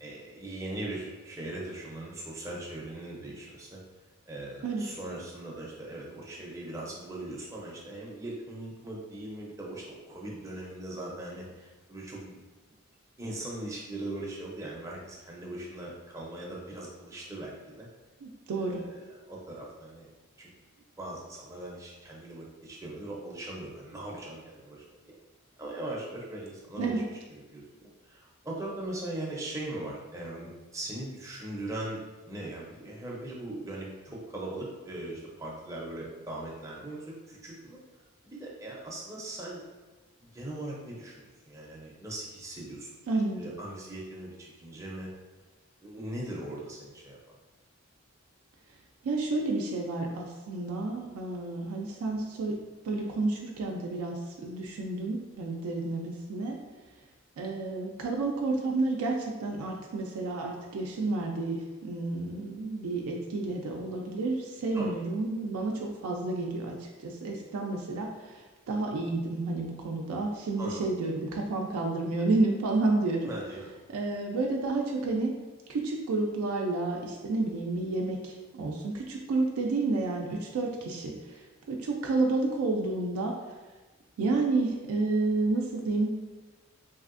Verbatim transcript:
Eee, yeni bir şehre taşınmanın, sosyal çevrenin değişmesi, eee, Evet. sonrasında da, işte, evet, o çevreyi biraz bulabiliyorsun ama, işte, hem yakınlık mı değil mi? Bir de o, işte, o COVID döneminde zaten, hani, böyle çok insan ilişkileri böyle şey oldu, yani, herkes kendi başına kalmaya da biraz alıştı belki de. Doğru. Eee, o tarafta, hani, çünkü bazı insanlar, hani, hiç kendiyle vakit geçiremiyordur ve alışamıyor. "Ben ne yapacağım kendi başıma?" diye. Ama yavaş yavaş böyle insanlar Evet. alışmış gibi gözüküyor. O tarafta mesela, yani, şey mi var, emm, seni düşündüren ne? Yani, hem bir bu, yani, çok kalabalık, eee, işte, partiler, böyle davetler mi yoksa küçük mü? Bir de, ya, aslında sen genel olarak ne düşünüyorsun? Yani, hani, nasıl hissediyorsun? Eee, Anladım. anksiyete mi, çekince mi? Nedir orada seni şey yapan? Ya, şöyle bir şey var aslında, eee, hani, sen söy böyle konuşurken de biraz düşündüm, hani, derinlemesine. Eee, kalabalık ortamları gerçekten artık mesela artık yaşın verdiği, ımm, bir etkiyle de olabilir, Doğru. sevmiyorum. Bana çok fazla geliyor açıkçası. Eskiden mesela daha iyiydim, hani, bu konuda. Şimdi şey Anladım. diyorum, kafam kaldırmıyor benim falan diyorum. Hadi ya. Eee, böyle daha çok, hani, küçük gruplarla, işte, ne bileyim, bir yemek olsun. Küçük grup dediğim de yani üç dört kişi. Böyle çok kalabalık olduğunda, yani, eee, nasıl diyeyim?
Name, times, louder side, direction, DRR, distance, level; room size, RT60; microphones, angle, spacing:
voice 1, 0.0-3.8 4.3-12.4 13.2-17.9 18.6-20.1 20.4-20.5 21.0-24.8 25.6-27.0 27.3-37.8 38.2-39.6 40.2-42.9 43.4-45.1 45.8-47.2 64.7-65.0 70.6-70.8 73.2-73.7, right 1 dB, 15° right, -3 dB, 0.5 m, -40 dB
voice 2, 18.2-18.8 26.8-27.0 43.1-43.4 49.0-52.6 52.8-56.6 57.4-73.3 73.9-75.3 75.7-81.4 81.7-83.3 84.2-86.2, right 3 dB, 85° right, 0 dB, 0.3 m, -30 dB
3.2 x 2.7 x 2.5 m, 1.3 s
head